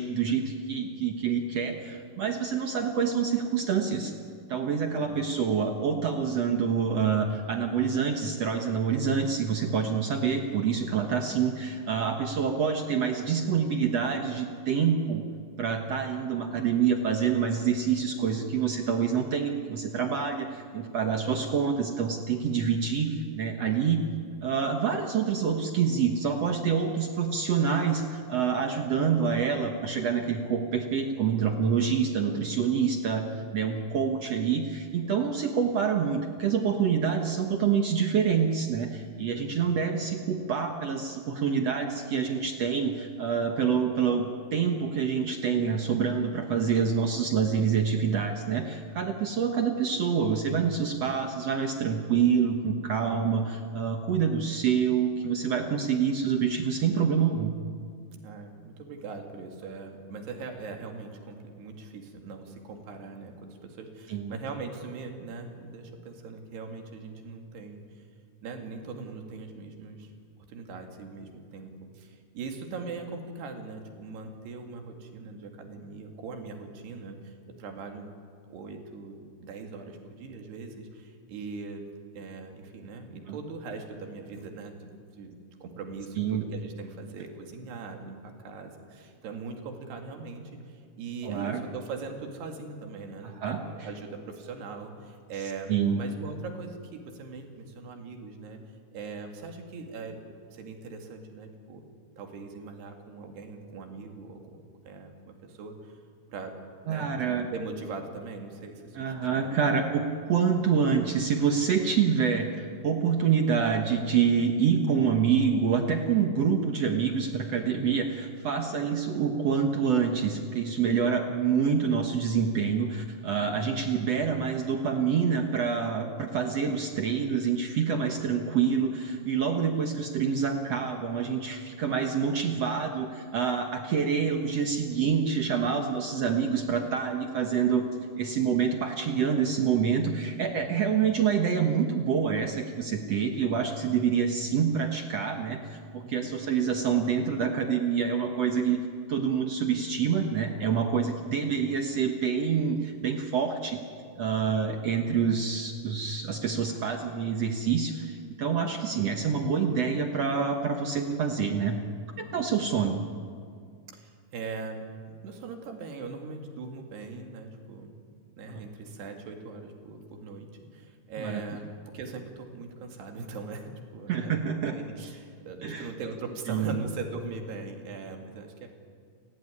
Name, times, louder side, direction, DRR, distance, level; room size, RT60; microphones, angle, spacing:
voice 1, 0.0-4.1 4.5-15.2 15.6-24.0 24.4-33.3 33.5-57.5 64.1-64.3 83.3-83.4 86.2-86.5 91.2-91.6 93.2-93.9 95.7-96.0 106.9-107.5 108.9-137.9 138.2-148.8 149.1-153.8 154.1-161.8 162.2-163.0 171.2-171.4 174.1-174.7 175.6-175.9 176.5-176.8, right 6 dB, 65° right, 4 dB, 1.7 m, -27 dB
voice 2, 4.9-5.2 21.1-21.3 39.4-39.7 58.2-68.1 68.4-70.1 70.5-78.1 78.5-81.9 82.1-84.9 85.2-98.6 98.9-100.2 100.5-101.9 102.2-104.6 104.9-105.9 106.3-106.6 106.8-109.7 120.9-121.0 128.1-128.2 146.0-146.4 154.4-154.6 162.4-162.7 163.9-164.8 165.1-171.7 171.9-174.3 174.6-178.7, right 4 dB, 85° right, 3 dB, 4.4 m, -41 dB
29.5 x 15.5 x 9.8 m, 2.2 s
omnidirectional pair, 4.6 m